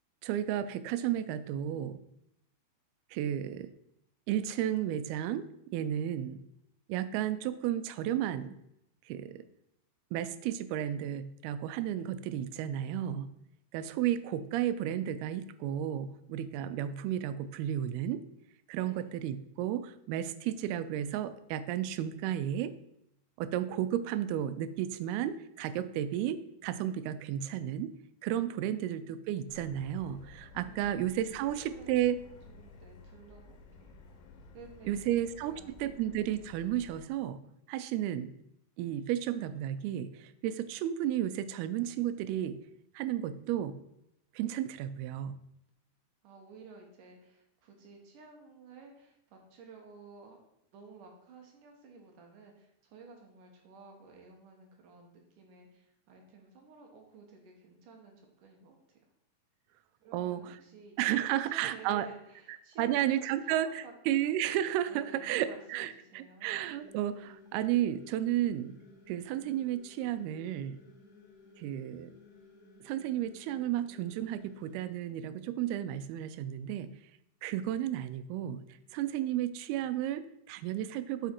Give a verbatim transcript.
저희가 백화점에 가도 그 일 층 매장에는 약간 쪼끔 저렴한 그 메스티지 브랜드라고 하는 것들이 있잖아요. 그러니까 소위 고가의 브랜드가 있고 우리가 명품이라고 불리우는 그런 것들이 있고 메스티지라고 해서 약간 중가의 어떤 고급함도 느끼지만 가격 대비 가성비가 괜찮은 그런 브랜드들도 꽤 있잖아요. 아까 요새 사오십 대 요새 사오십 대 분들이 젊으셔서 하시는 이 패션 감각이 그래서 충분히 요새 젊은 친구들이 하는 것도 괜찮더라고요. 아 오히려 이제 굳이 취향을 맞추려고 너무 막 하 신경 쓰기보다는 저희가 정말 좋아하고 애용하는 그런 느낌의 아이템을 선물하 어 그거 되게 괜찮은 접근인 것 같아요. 어. 그러면 혹시 아 옷을 아니, 아니 취향을 잠깐 그 평가받는 네네 말씀해 주세요. 어 아니 저는 그 선생님의 취향을 그 선생님의 취향을 막 존중하기보다는 이라고 쪼끔 전에 말씀을 하셨는데 그거는 아니고 선생님의 취향을 당연히 살펴본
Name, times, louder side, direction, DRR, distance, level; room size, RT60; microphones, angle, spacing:
voice 1, 0.2-2.0 3.1-3.7 4.3-5.5 5.7-6.4 6.9-8.6 9.1-9.4 10.1-13.3 13.7-18.2 18.7-22.7 23.4-27.9 28.2-32.2 34.9-37.4 37.7-38.3 38.8-42.6 43.0-43.8 44.4-45.3 60.1-60.6 61.0-62.1 62.8-68.7 69.1-70.8 71.6-72.1 72.8-76.9 77.4-78.6 78.9-81.3, right 11 dB, 85° right, 12 dB, 2.4 m, -33 dB
voice 2, 18.7-19.1 28.5-29.4 30.7-32.0 32.5-33.9 34.5-36.0 46.2-50.4 50.7-59.0 60.0-63.9 64.9-66.5, right 4 dB, 70° right, 2 dB, 2.3 m, -53 dB
Subway metro underground, 29.5-37.0, left 3 dB, 85° left, 2.9 m, -54 dB
sound 1, 66.6-74.8, left 3 dB, 25° left, 2.1 m, -57 dB
8.1 x 5.0 x 4.4 m, 0.80 s
omnidirectional pair, 4.6 m